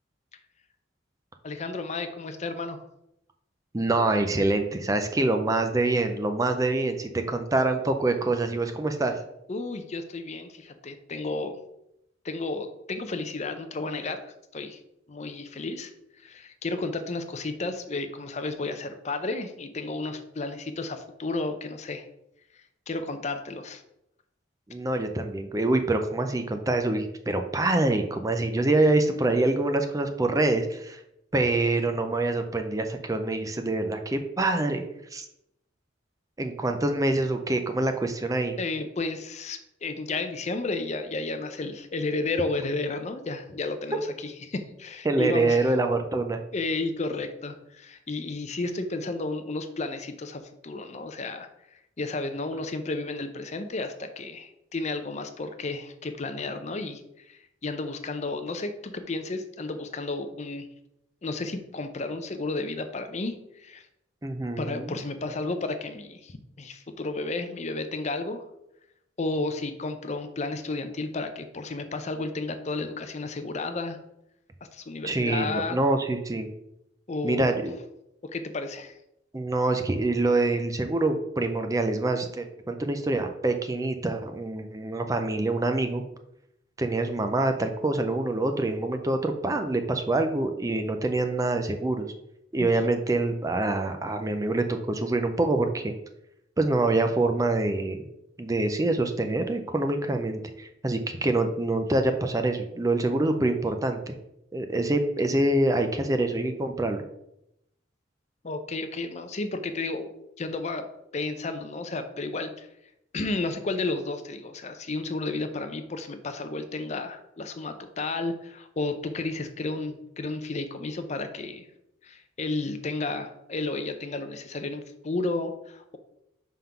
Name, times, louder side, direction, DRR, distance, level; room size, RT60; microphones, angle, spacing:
voice 1, 1.4-2.8 9.5-11.6 12.2-14.2 14.5-14.8 15.1-15.9 16.2-22.1 22.9-23.8 38.6-45.7 46.5-51.5 52.0-60.7 61.2-63.9 64.6-68.4 69.2-74.0 74.7-75.8 77.1-77.6 78.2-78.9 92.6-92.8 108.4-110.1 110.4-110.8 111.1-112.7 113.1-121.7 122.0-126.0, left 3 dB, 35° left, 8 dB, 0.5 m, -32 dB
voice 2, 3.7-9.2 24.7-31.0 31.3-34.8 35.1-35.3 36.4-38.6 45.0-46.4 64.2-65.0 75.0-76.5 77.2-77.7 79.3-86.0 86.8-92.1 92.5-95.9 96.6-98.0 98.4-104.1 104.5-107.0, right 2 dB, 15° right, 7 dB, 0.5 m, -25 dB
5.6 x 3.7 x 5.7 m, 0.83 s
head